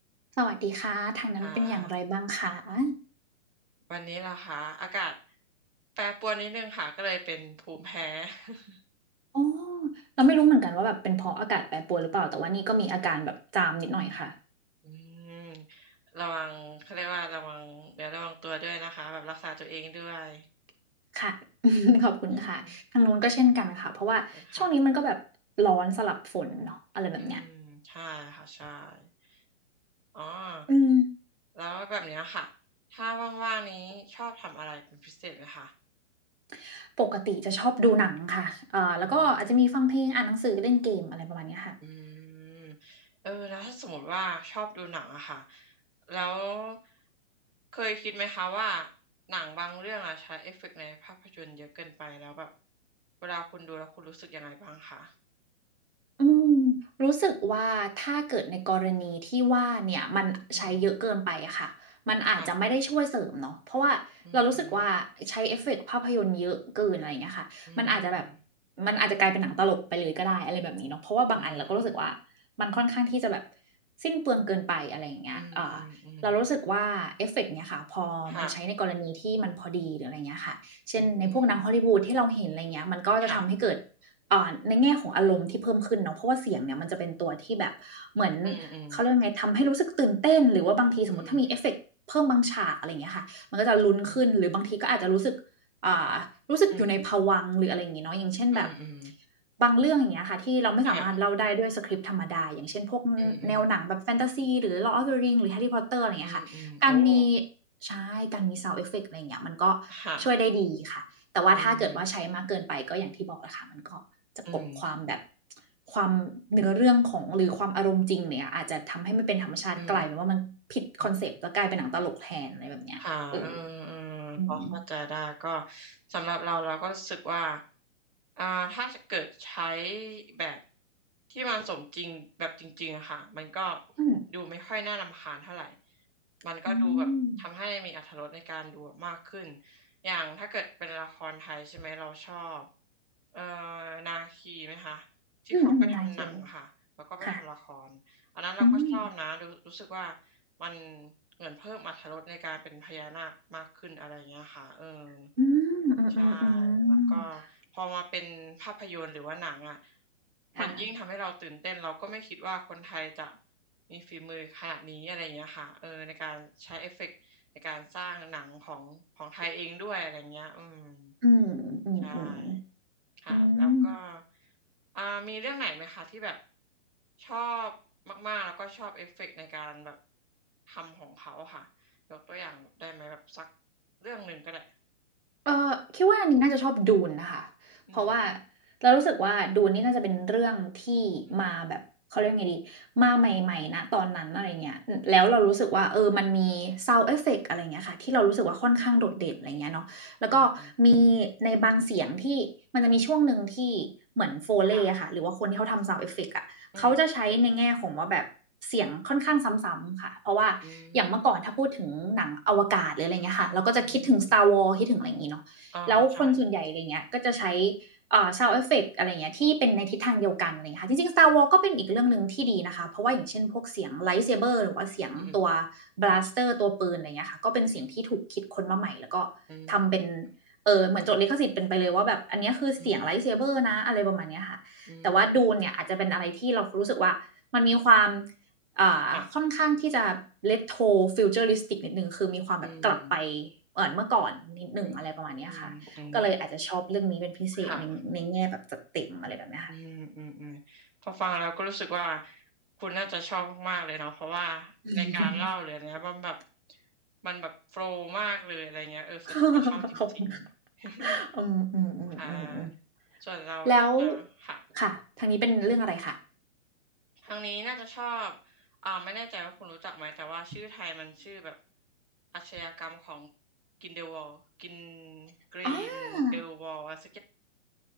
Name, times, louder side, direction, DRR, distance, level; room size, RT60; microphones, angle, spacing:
voice 1, 0.4-2.9 9.3-9.9 10.2-14.3 21.1-21.3 21.6-25.2 25.6-27.4 30.7-31.1 36.5-41.7 56.2-61.7 62.1-64.0 64.3-68.2 68.8-72.1 72.6-73.4 74.0-75.8 76.2-83.7 84.3-88.5 88.9-91.7 92.1-95.3 95.8-98.7 99.6-107.4 107.8-109.9 110.2-111.0 111.3-114.0 114.8-115.2 115.9-123.0 123.3-123.5 124.4-124.8 134.0-134.2 136.7-137.4 145.5-146.4 147.2-147.4 148.6-149.0 155.4-157.2 160.6-160.7 171.2-172.6 173.3-173.9 185.4-187.5 187.9-188.4 188.8-191.8 192.1-202.5 202.7-206.3 206.8-208.2 208.7-217.7 218.1-229.3 229.7-230.3 230.7-237.2 237.5-238.2 238.8-243.5 243.8-248.6 248.9-249.7 254.9-255.4 259.3-260.4 261.0-262.7 263.6-264.2 264.8-264.9 265.2-266.2 275.6-276.4, right 2 dB, 45° right, 7 dB, 1.5 m, -26 dB
voice 2, 1.4-1.9 3.9-5.1 6.0-8.8 13.0-13.3 14.8-20.5 22.3-22.8 24.3-24.7 27.2-29.4 30.1-30.6 31.5-32.5 32.9-35.7 39.0-39.5 41.8-45.7 46.1-46.8 47.7-48.9 49.3-52.5 53.2-55.1 60.5-60.8 62.4-62.5 64.2-64.8 67.7-68.4 71.3-71.9 75.3-76.4 78.3-78.6 81.0-81.7 83.2-83.4 88.4-89.0 91.1-91.4 94.0-94.2 96.7-96.9 98.5-99.1 100.8-101.2 103.2-103.7 106.2-107.2 109.9-110.3 111.5-112.0 114.4-114.8 119.7-120.0 121.0-121.1 122.9-127.6 128.4-130.6 131.3-133.8 134.3-135.7 136.4-137.1 137.4-142.6 143.3-145.1 145.4-146.7 147.1-150.1 150.6-151.1 151.4-155.3 156.2-157.4 157.7-159.9 160.5-163.4 163.9-171.1 172.0-172.6 173.2-174.2 174.9-176.3 177.2-177.7 178.1-179.9 180.7-181.7 182.1-183.4 184.0-184.6 187.9-188.1 200.2-200.7 204.7-204.9 206.7-207.0 210.6-211.0 213.8-214.1 215.7-216.3 222.1-222.3 225.1-225.4 226.0-226.2 229.5-229.8 232.8-233.1 234.9-235.2 239.1-239.3 242.6-243.1 244.8-245.0 245.2-246.3 247.5-248.0 249.7-252.4 252.8-256.4 257.2-260.4 260.8-261.2 262.1-262.7 263.2-264.6 267.2-271.5 272.3-273.3 273.8-277.2, right 4 dB, 30° right, 5 dB, 1.3 m, -38 dB
8.1 x 3.8 x 5.1 m, 0.35 s
hypercardioid pair, 155°, 38 cm